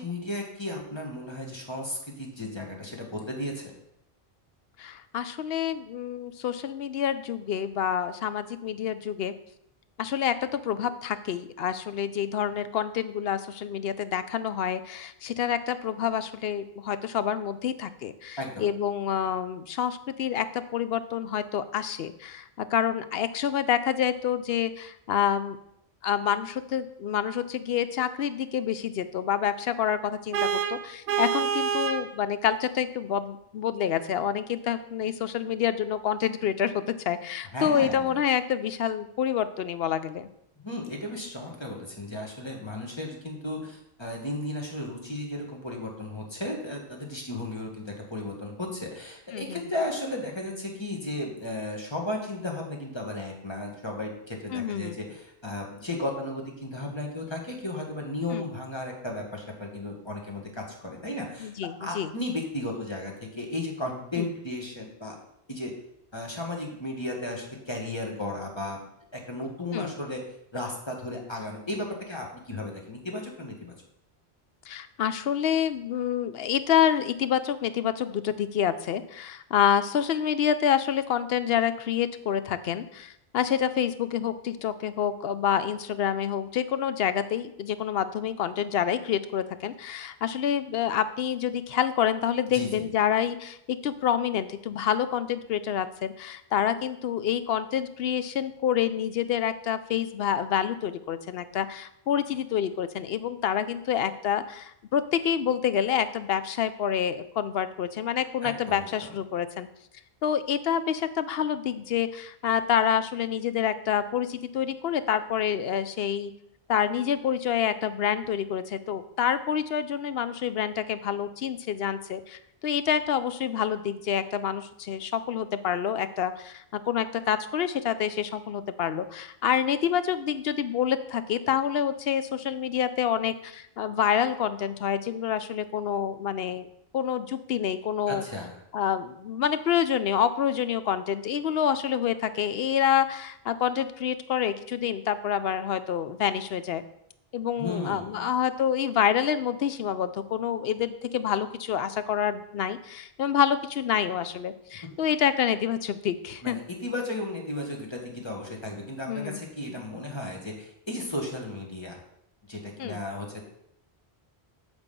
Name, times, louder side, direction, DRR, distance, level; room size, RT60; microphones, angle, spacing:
voice 1, 0.0-3.7 18.4-18.6 37.5-38.2 40.6-61.5 61.8-65.1 65.5-65.7 66.1-68.8 69.1-70.2 70.5-73.7 92.5-92.8 108.4-109.1 138.1-138.6 147.6-148.3 156.4-162.0 162.5-163.4, left 2 dB, 25° left, 0 dB, 1.6 m, -34 dB
voice 2, 4.8-9.3 10.0-25.6 26.0-40.3 49.3-49.6 54.5-55.0 58.3-58.5 61.4-62.1 64.2-64.3 69.7-69.9 74.7-109.7 110.2-116.3 116.7-136.7 136.9-138.2 138.7-146.8 147.3-156.6 159.1-159.4 162.8-163.0, left 9 dB, 70° left, 12 dB, 0.8 m, -27 dB
Vehicle horn car horn honking, 30.3-32.1, right 8 dB, 85° right, 0.9 m, -27 dB
9.0 x 3.6 x 6.9 m, 0.77 s
omnidirectional pair, 1.1 m